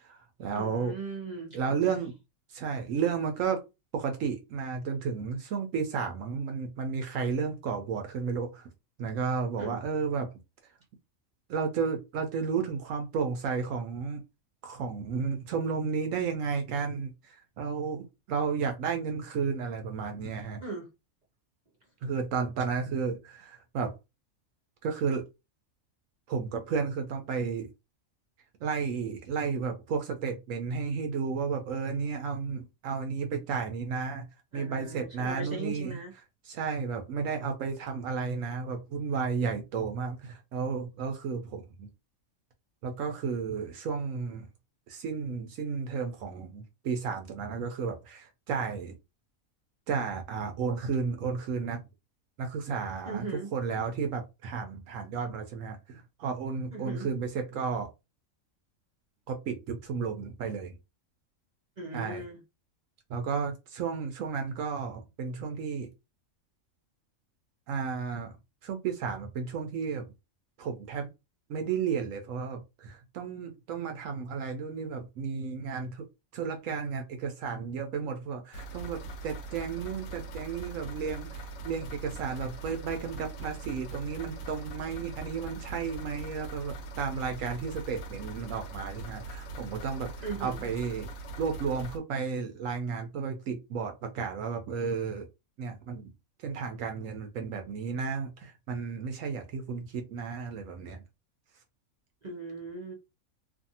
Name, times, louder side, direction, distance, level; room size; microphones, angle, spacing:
voice 1, 0.0-0.9 1.5-2.1 2.5-3.6 3.9-8.7 9.0-10.3 11.5-14.2 14.6-20.6 22.0-23.9 24.8-25.3 26.3-27.7 28.6-34.2 34.5-36.0 36.5-41.9 42.8-44.5 44.9-48.9 49.9-51.8 52.4-53.2 53.5-57.9 59.3-60.7 61.9-62.2 63.1-65.9 67.7-68.3 68.6-70.1 70.6-71.1 71.5-76.1 76.3-91.1 91.4-95.3 95.6-96.1 96.4-101.0, right 5 dB, 75° right, 1.0 m, -33 dB
voice 2, 0.5-1.6 1.9-2.1 9.6-9.8 20.6-20.9 34.5-36.1 53.1-53.5 56.7-57.1 61.8-62.4 90.2-90.7 102.2-102.9, right 3 dB, 45° right, 0.6 m, -38 dB
sound 1, 78.5-92.0, right 3 dB, 80° left, 1.1 m, -41 dB
2.6 x 2.5 x 2.7 m
omnidirectional pair, 1.4 m